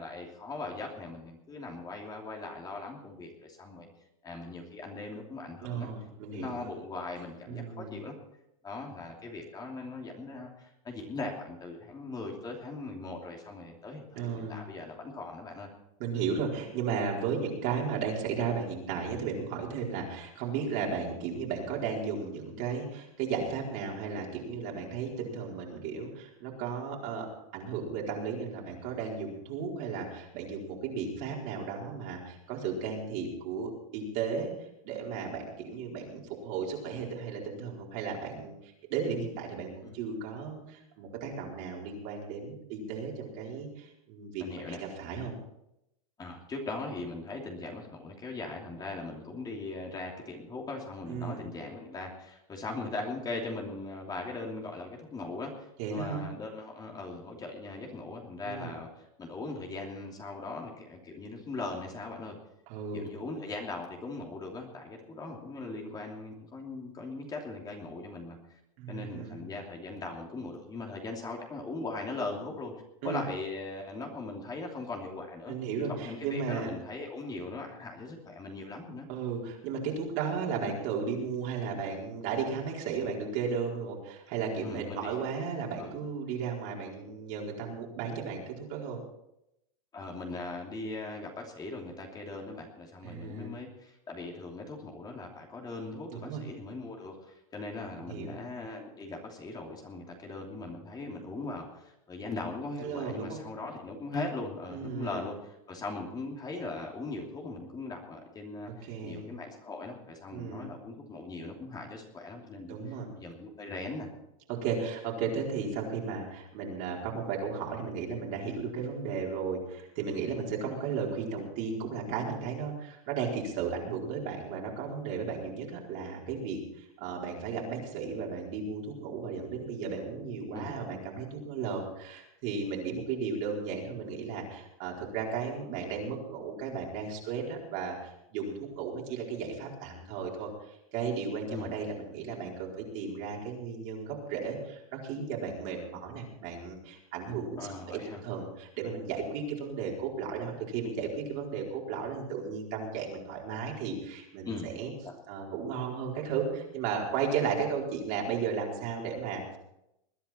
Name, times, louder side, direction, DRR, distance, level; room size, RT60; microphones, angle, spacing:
voice 1, 0.0-3.9 4.2-5.9 6.3-8.1 8.6-15.7 39.8-39.9 44.4-44.8 46.2-58.9 59.2-62.4 62.9-68.4 68.9-72.7 73.0-75.5 75.9-79.1 84.6-85.1 85.8-85.9 89.9-114.1 130.5-130.8 141.5-141.8 147.6-148.2 154.4-154.7 155.0-155.1, left 3 dB, 20° left, 1 dB, 2.9 m, -40 dB
voice 2, 5.6-6.7 7.5-8.0 14.2-14.6 16.0-27.3 27.5-34.5 34.8-45.3 51.1-51.4 55.8-56.2 58.5-58.7 62.7-63.1 68.8-69.4 73.0-73.2 75.5-76.7 79.1-89.0 93.0-93.5 96.1-96.4 98.0-98.4 102.7-103.4 104.7-105.2 108.8-109.3 110.3-110.7 112.7-113.1 114.5-154.9 155.3-159.6, right 5 dB, 55° right, -2 dB, 4.6 m, -35 dB
20.5 x 10.5 x 4.4 m, 0.83 s
supercardioid pair, 125°, 18 cm